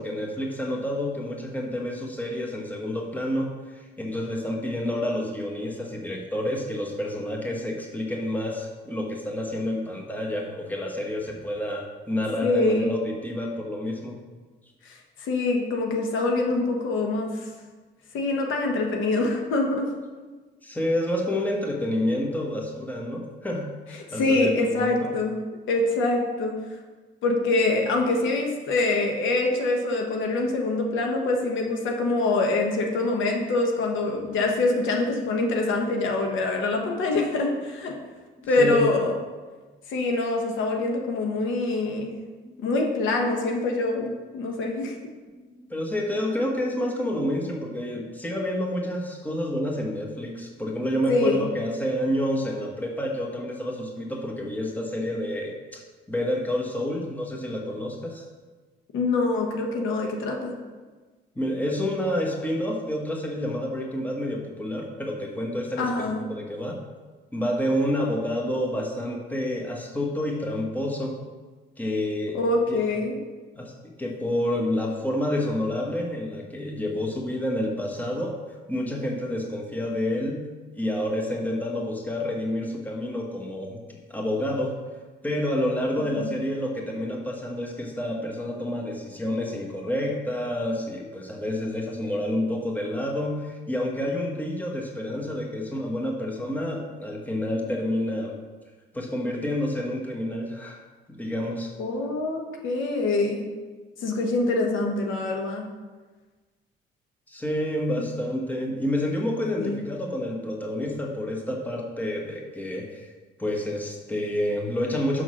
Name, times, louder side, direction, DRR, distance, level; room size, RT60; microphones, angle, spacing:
voice 1, 0.0-14.2 20.6-25.1 38.4-38.9 45.3-55.8 56.1-58.2 61.3-65.9 66.3-66.8 67.3-71.2 71.8-72.4 72.7-72.8 73.6-73.7 74.0-78.4 78.7-80.4 80.7-84.7 85.2-98.3 98.9-100.8 101.2-101.7 107.3-113.1 113.4-115.2, left 1 dB, 10° left, 0 dB, 1.2 m, -29 dB
voice 2, 12.4-13.0 14.8-17.5 18.1-19.9 24.1-25.4 25.7-26.6 27.2-38.0 38.5-39.2 39.9-42.2 42.6-45.0 51.1-51.5 58.9-60.5 65.8-66.3 72.3-73.2 86.0-86.3 101.8-103.4 104.0-105.6 108.0-108.1 109.6-109.8, left 2 dB, 80° left, 2 dB, 1.1 m, -25 dB
6.2 x 3.8 x 6.2 m, 1.3 s
cardioid pair, 90°, 20 cm